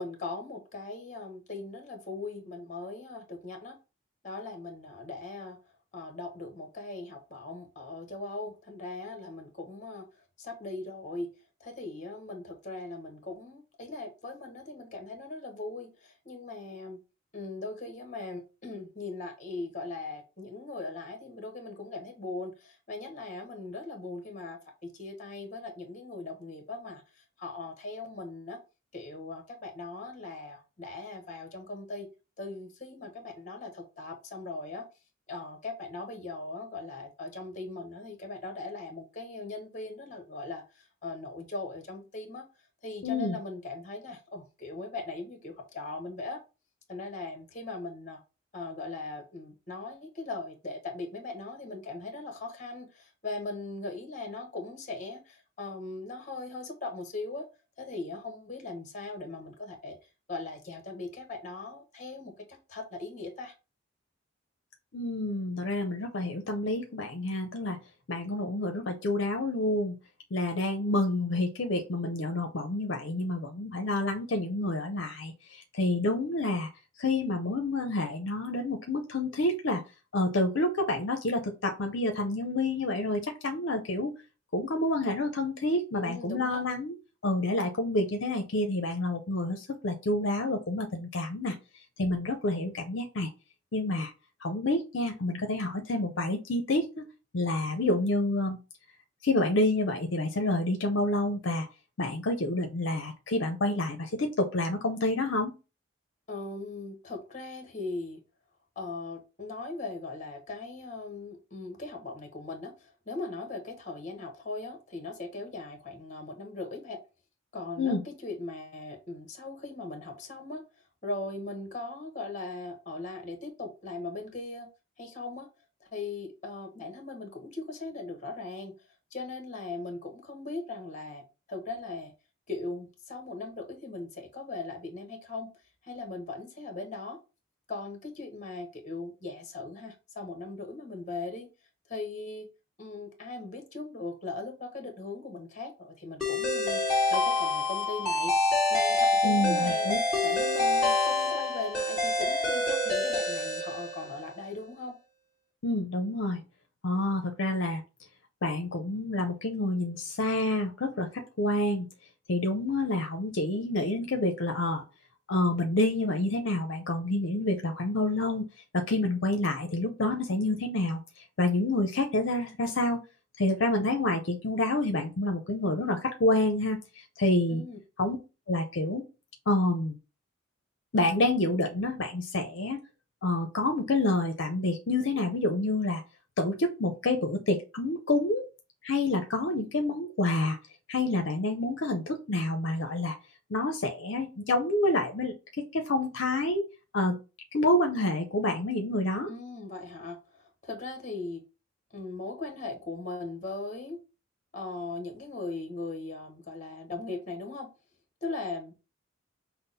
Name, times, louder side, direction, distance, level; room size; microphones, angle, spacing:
voice 1, 0.0-3.8 4.2-5.6 5.9-10.1 10.4-11.3 11.6-17.0 17.3-28.6 28.9-32.1 32.4-34.9 35.3-42.4 42.8-46.4 46.9-48.2 48.5-57.5 57.8-60.0 60.3-63.5 85.9-86.6 106.3-108.2 108.8-117.0 117.5-120.6 121.0-124.7 125.0-125.5 125.8-128.7 129.1-131.2 131.5-132.1 132.5-135.5 135.8-137.2 137.7-141.5 141.9-142.5 142.8-148.3 148.7-149.9 150.2-155.0 177.5-177.8 199.3-201.4 201.9-204.0 204.5-207.7 208.2-208.7, left 3 dB, 35° left, 1.1 m, -39 dB
voice 2, 43.0-43.4 64.9-67.8 68.1-70.0 70.3-76.7 77.0-79.8 80.1-84.2 84.5-87.0 87.2-91.6 92.0-93.3 93.7-94.1 94.4-97.1 97.3-98.6 99.2-101.7 102.0-105.5 117.8-118.0 149.2-150.0 155.6-156.4 156.8-157.8 158.4-161.9 162.3-164.8 165.3-168.5 168.7-171.0 171.4-173.0 173.4-177.6 178.0-178.2 178.5-179.0 179.5-180.0 180.9-182.8 183.2-186.0 186.4-188.5 188.8-190.6 190.9-193.2 193.5-196.6 196.9-197.2 197.5-199.3, left 2 dB, 65° left, 0.6 m, -28 dB
sound 1, 146.2-154.3, left 2 dB, ahead, 1.5 m, -27 dB
5.7 x 2.0 x 4.0 m
head